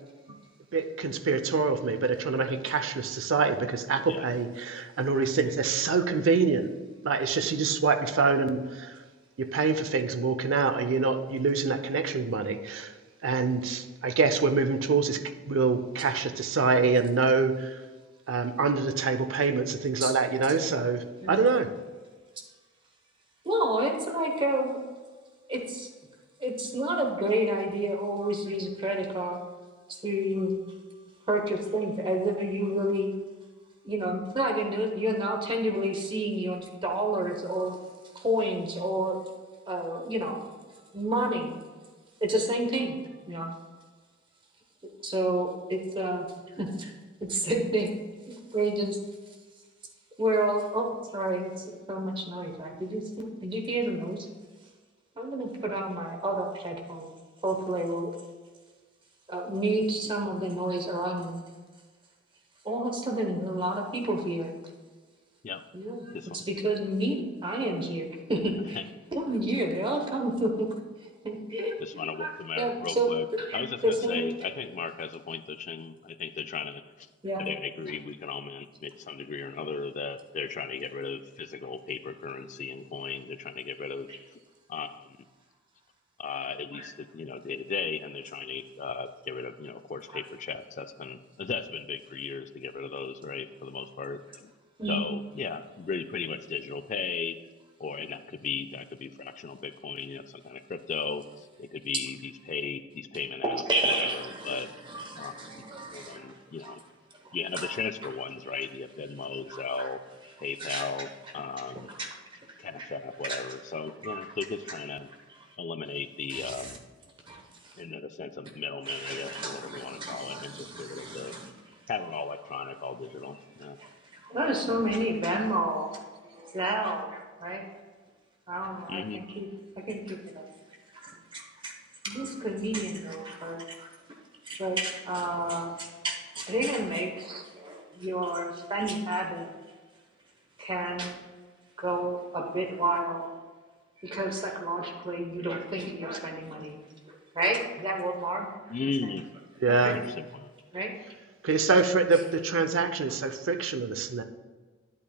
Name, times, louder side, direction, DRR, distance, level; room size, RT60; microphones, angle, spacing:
voice 1, 0.7-6.7 7.0-9.0 9.4-12.9 13.2-17.8 18.3-21.7 149.6-150.0 151.4-154.2, right 4 dB, 85° right, 10 dB, 0.6 m, -25 dB
voice 2, 23.4-24.8 25.5-25.9 26.4-29.4 29.9-30.6 31.3-33.1 33.8-37.8 38.1-39.2 39.7-40.5 40.9-41.6 42.2-43.0 43.3-43.5 45.0-46.3 46.6-46.9 47.2-47.9 48.3-49.0 50.2-50.9 51.1-54.3 55.2-57.1 57.4-58.1 59.3-61.4 62.6-64.5 65.7-68.8 69.1-70.7 71.0-72.3 72.6-73.1 73.4-74.5 77.2-77.4 86.7-86.8 94.8-95.1 103.5-106.3 106.6-106.7 107.2-107.8 109.5-109.9 110.6-110.8 112.0-112.4 112.8-112.9 113.2-113.4 114.0-114.2 116.3-116.7 117.3-117.8 118.9-121.5 123.8-126.0 126.3-127.6 128.5-129.5 129.9-130.4 130.9-131.7 132.0-133.9 134.4-139.5 140.6-141.2 141.8-143.3 144.0-146.8 147.1-148.5 149.8-150.0 150.7-150.9, right 1 dB, 25° right, 2 dB, 1.0 m, -30 dB
voice 3, 71.8-73.3 73.5-77.1 77.4-84.1 84.7-85.2 86.2-94.5 94.9-97.4 97.8-104.7 105.2-105.3 105.9-106.8 107.3-110.0 110.4-111.1 111.3-111.9 112.6-115.1 115.6-116.8 117.8-121.3 121.9-123.8 128.9-129.2 148.7-149.3 149.7-150.5, left 5 dB, 40° left, 11 dB, 0.3 m, -36 dB
10.0 x 8.5 x 2.3 m, 1.4 s
head